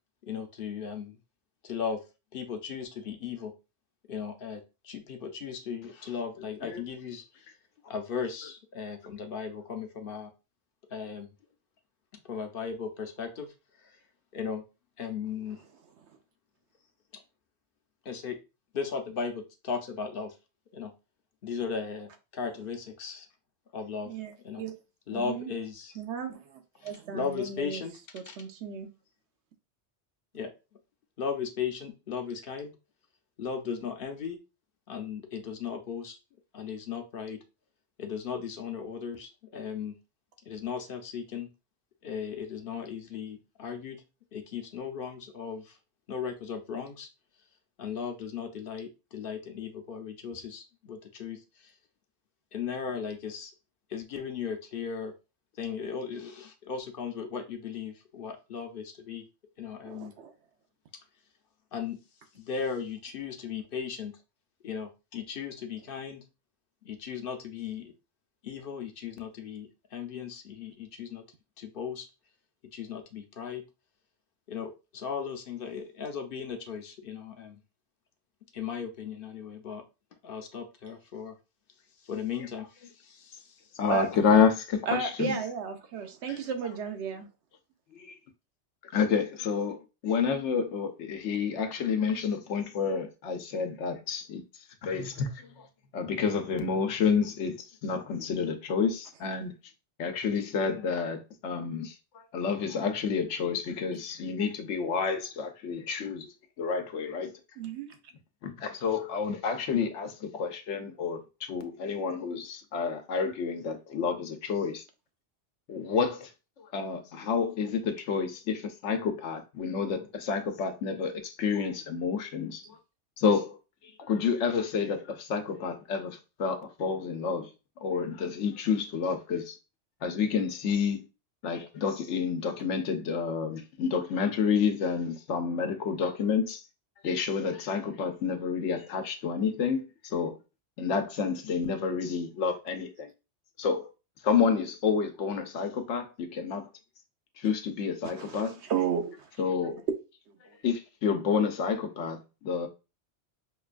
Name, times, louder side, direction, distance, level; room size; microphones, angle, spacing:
voice 1, 0.3-1.2 1.6-2.0 2.3-3.5 4.1-7.2 7.9-10.3 10.9-11.3 12.3-13.5 14.3-14.6 15.0-15.6 18.1-18.4 18.7-20.3 20.7-20.9 21.4-23.3 23.7-24.1 24.4-24.6 25.1-25.9 26.8-27.9 28.3-28.4 30.3-30.5 31.2-32.7 33.4-34.4 34.9-36.2 36.5-37.4 38.0-39.9 40.5-41.5 42.0-44.0 44.3-45.7 46.1-47.1 47.8-51.4 52.5-53.5 53.9-55.1 55.6-59.2 59.6-60.1 61.7-62.0 62.4-64.1 64.6-66.2 66.8-67.9 68.4-71.2 71.6-72.1 72.7-73.6 74.5-77.6 78.5-79.8 80.2-81.3 82.0-83.5 86.3-86.4, left 6 dB, 60° left, 0.8 m, -36 dB
voice 2, 6.4-6.8 83.7-85.4 87.9-88.2 88.8-94.5 94.8-95.7 95.9-99.6 100.0-102.0 102.3-107.3 108.4-114.8 115.7-116.3 116.7-122.8 123.2-123.6 124.1-127.5 127.8-129.5 130.0-131.0 131.4-136.6 137.0-140.4 140.8-143.1 143.6-143.9 144.2-146.7 147.4-148.5 149.4-149.8 150.6-152.7, left 6 dB, 90° left, 1.0 m, -29 dB
voice 3, 24.1-24.7 25.1-25.5 26.0-27.8 28.1-28.9 59.8-60.3 83.9-84.1 84.9-87.3 107.6-108.0 148.0-149.3 149.6-149.7 150.3-150.5, right 7 dB, 75° right, 1.0 m, -34 dB
5.3 x 2.3 x 2.4 m
omnidirectional pair, 1.2 m